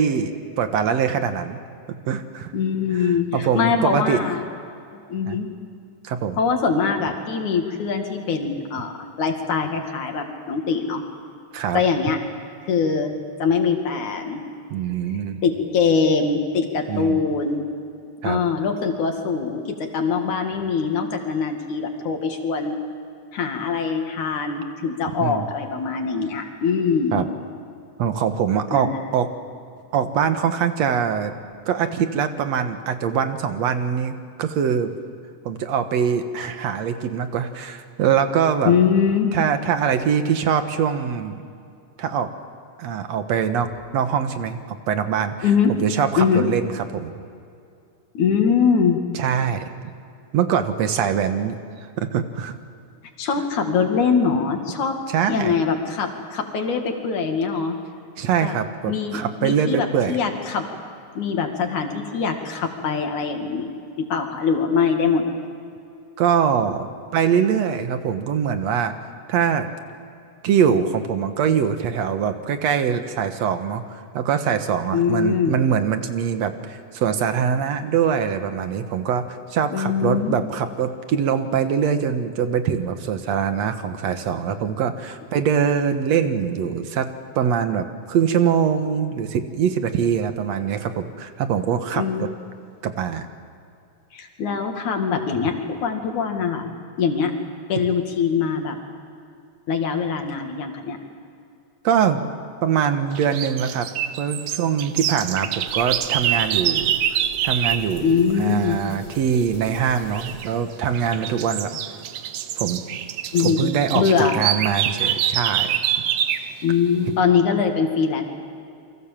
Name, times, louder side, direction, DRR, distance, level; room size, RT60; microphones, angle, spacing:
voice 1, 0.0-1.6 1.9-2.5 3.3-4.2 5.3-5.4 6.0-6.4 11.5-11.8 14.7-15.4 16.9-17.2 18.2-18.4 25.2-25.5 27.1-27.2 28.0-29.3 29.9-31.3 31.7-34.9 35.5-38.7 39.3-41.4 42.0-42.3 42.8-44.6 44.9-45.4 45.8-47.1 49.1-49.7 50.3-51.6 52.0-52.6 55.1-55.5 58.2-60.2 66.2-66.9 67.1-68.9 69.3-69.7 70.4-87.1 87.4-92.0 92.8-93.3 101.8-102.2 102.6-103.9 104.2-111.7 112.6-112.8 113.4-114.0 114.4-115.8, right 7 dB, 65° right, 8 dB, 2.5 m, -23 dB
voice 2, 2.5-4.4 5.1-5.5 6.4-11.0 11.7-12.2 12.6-13.1 13.4-14.4 15.4-17.7 18.2-22.8 23.3-27.3 28.7-29.0 38.7-39.3 45.4-45.7 46.2-46.5 48.2-49.0 53.2-55.0 55.3-57.8 58.4-58.6 58.9-60.7 61.2-63.7 64.0-65.2 74.9-75.5 79.7-80.4 91.9-92.3 94.1-96.7 97.0-97.3 97.7-98.8 99.7-101.0 108.0-108.8 113.3-113.6 113.9-114.4 115.0-115.1 116.6-118.2, left 6 dB, 75° left, 4 dB, 3.6 m, -22 dB
sound 1, 103.2-107.9 110.1-110.5 110.9-116.5, right 11 dB, 90° right, 2.4 m, -25 dB
sound 2, 105.6-110.8, left 1 dB, 30° left, 6.1 m, -43 dB
29.5 x 24.0 x 7.5 m, 2.5 s
omnidirectional pair, 3.4 m